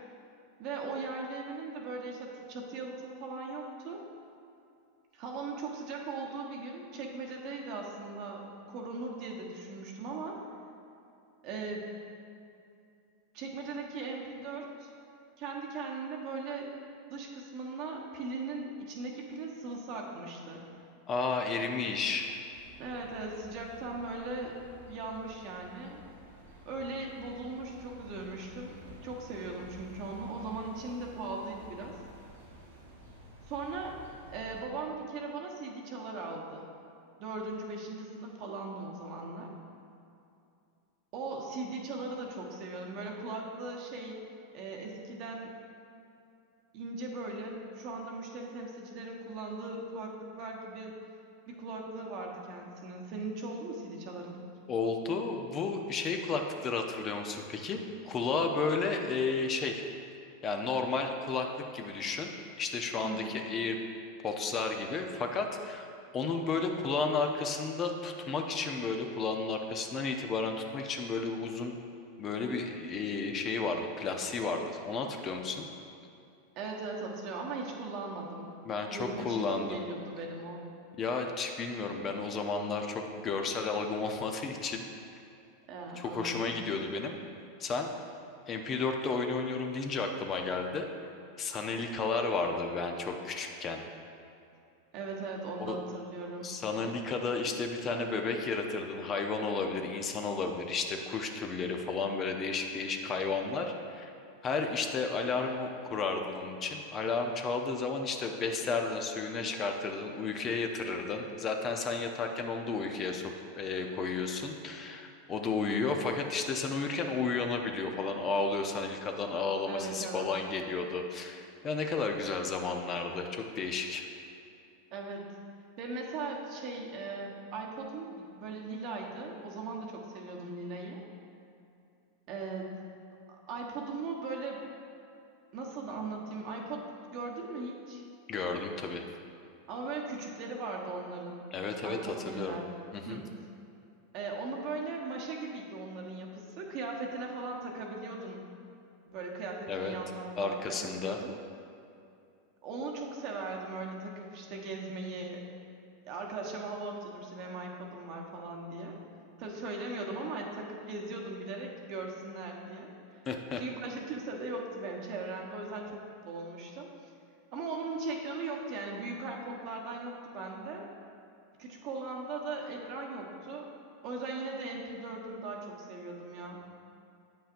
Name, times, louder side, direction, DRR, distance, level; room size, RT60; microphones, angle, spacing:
voice 1, 0.6-4.1 5.1-8.4 8.7-10.4 11.4-11.9 13.3-14.9 15.4-16.7 17.1-20.6 22.8-24.5 24.9-26.0 26.7-28.8 29.0-32.0 33.5-34.0 34.3-36.7 37.2-39.5 41.1-44.2 44.5-45.5 46.7-51.0 51.5-54.4 63.0-63.3 76.6-78.5 78.9-80.6 85.7-86.6 94.9-96.5 119.6-120.3 124.9-125.3 125.8-131.0 132.3-132.7 133.5-134.6 135.5-138.0 139.7-141.5 141.8-142.7 143.0-143.3 144.1-148.5 149.1-151.3 152.6-155.4 156.0-159.0 159.4-162.9 163.6-166.9 167.5-170.8 171.6-173.7 174.0-176.6, right 3 dB, 50° right, 0 dB, 1.0 m, -39 dB
voice 2, 21.1-22.4 54.7-59.8 60.4-61.5 61.7-63.8 64.2-65.9 66.1-71.8 72.2-75.7 78.7-79.8 81.0-84.9 86.0-87.2 87.6-87.9 88.5-90.9 91.4-93.8 95.6-95.8 96.4-104.1 104.4-124.1 138.3-139.1 141.5-142.6 142.9-143.2 149.7-149.9 150.4-151.2 163.3-163.6, left 4 dB, 35° left, 4 dB, 0.6 m, -33 dB
sound 1, 22.5-34.6, right 1 dB, 85° right, 1.0 m, -52 dB
8.5 x 5.5 x 2.6 m, 2.6 s
hypercardioid pair, 100°, 0 cm